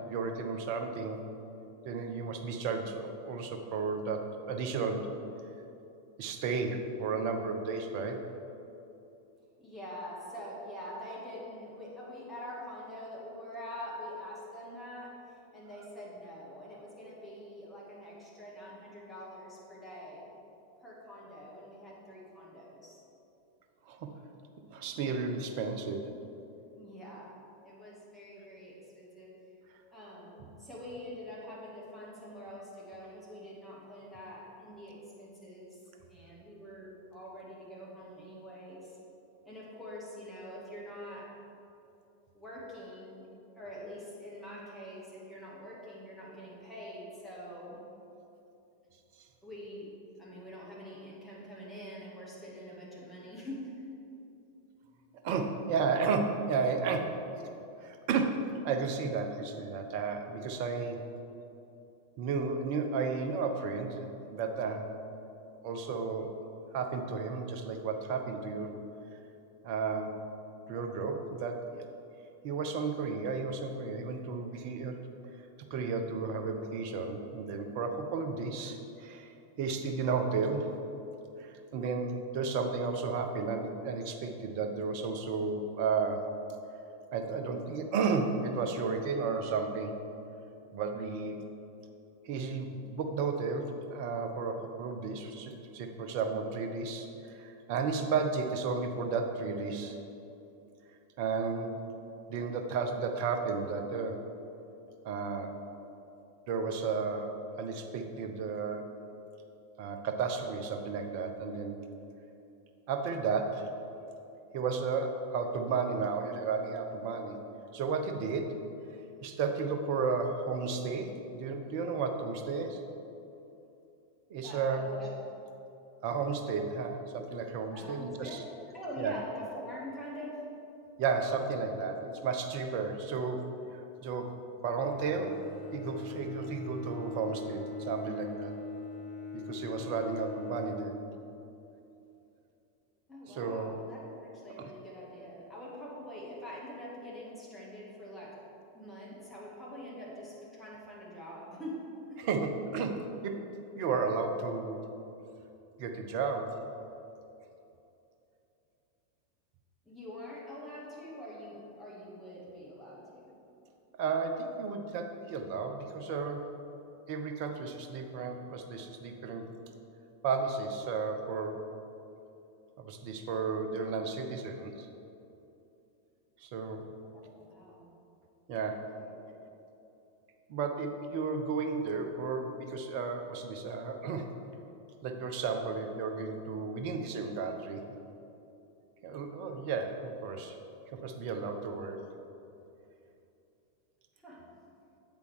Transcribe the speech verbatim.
you're written or something, then you must be charged also for that additional stay for a number of days, right? Yeah, so yeah, they didn't we uh, we at our condo that we were at, we asked them that and they said no, and it was gonna be like an extra nine hundred dollars per day per condo, and we had three condos. Must be really expensive. Yeah, it was very, very expensive. Um, so we ended up having to find somewhere else to go because we did not put that in the expenses and we were all ready to go home anyways. And of course, you know, if you're not working, or at least in my case, if you're not working, you're not getting paid. So we, I mean, we don't have any income coming in and we're spending a bunch of money. Yeah, yeah, I, I do see that, I see that, uh, because I knew, knew, I knew a friend that uh, also happened to him, just like what happened to you, uh, to your group, that he was on Korea, he was in Korea, he went to, vaca- to Korea to have a vacation, and then for a couple of days, he stayed in a hotel. And then there's something also happened and unexpected that there was also uh, I, I don't think it, it was hurricane or something, but the he booked the hotel uh, for a couple of days, say say for example three days, and his budget is only for that three days, and then that has that happened that uh, uh, there was a unexpected uh, uh, catastrophe, something like that, and then after that, he was uh, out of money now. He's running out of money. So what he did is that he looked for a homestay. Do you, do you know what homestay is? It's Uh, a, a homestead, huh? Something like a a homestead. It's homestead? just, Oh yeah, like a yeah, farm kind of? yeah, something like that. It's much cheaper. So, so for hotel, he go, he go, he go to homestead, something like that, because he was running out of money there. Oh wow, So, that's actually a really good idea. I would probably, if I ended up getting stranded for like months, I would probably end up just f- trying to find a job. if you are allowed to get a job, You aren't allowed to, or you or you would be allowed to. uh, I think you would not be allowed because uh, every country is different, but this is different policies uh, for was this for their non-citizens. So Oh wow. yeah, but if you're going there for because uh, what's this? Uh, like for example, if you're going to within the same country, yeah, oh, yeah, of course, you must be allowed to work. Huh.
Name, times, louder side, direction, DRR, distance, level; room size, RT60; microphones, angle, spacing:
voice 1, 0.1-1.2 1.8-5.1 6.2-8.2 23.9-24.1 24.7-26.1 55.2-57.1 57.4-61.0 62.2-64.8 65.6-66.3 66.7-68.7 69.6-70.1 70.7-71.8 72.4-75.0 75.7-80.7 81.4-86.2 87.1-90.0 90.7-91.4 92.3-100.0 101.2-101.8 102.3-104.1 105.0-105.5 106.5-107.3 107.6-108.8 109.8-111.8 112.9-113.7 114.5-117.4 117.7-118.5 119.2-122.8 124.3-124.9 126.0-128.4 129.0-129.1 131.0-133.4 134.0-134.3 134.6-135.3 135.7-138.5 139.3-141.0 143.3-143.8 144.6-144.7 152.2-153.4 153.8-154.8 155.8-156.5 164.0-166.4 167.1-169.5 170.2-171.6 172.8-174.9 176.4-176.8 178.5-178.8 180.5-184.3 185.0-187.9 189.0-190.6 190.9-192.0, right 5 dB, 45° right, 5 dB, 0.7 m, -33 dB
voice 2, 9.6-20.3 20.8-23.0 26.7-27.3 27.6-29.3 29.9-35.8 36.1-39.0 39.4-41.4 42.3-43.3 43.5-47.8 49.4-49.9 50.2-53.8 124.4-125.2 127.7-128.5 128.7-130.4 140.0-140.1 143.1-148.4 148.7-152.2 159.8-163.3 177.2-177.9 178.7-179.2 194.2-194.5, equal, 5° left, -6 dB, 1.7 m, -45 dB
Bowed string instrument, 134.9-141.6, left 3 dB, 30° left, 1.0 m, -41 dB
8.0 x 5.2 x 4.7 m, 2.8 s
figure-of-eight pair, 90°, 0 cm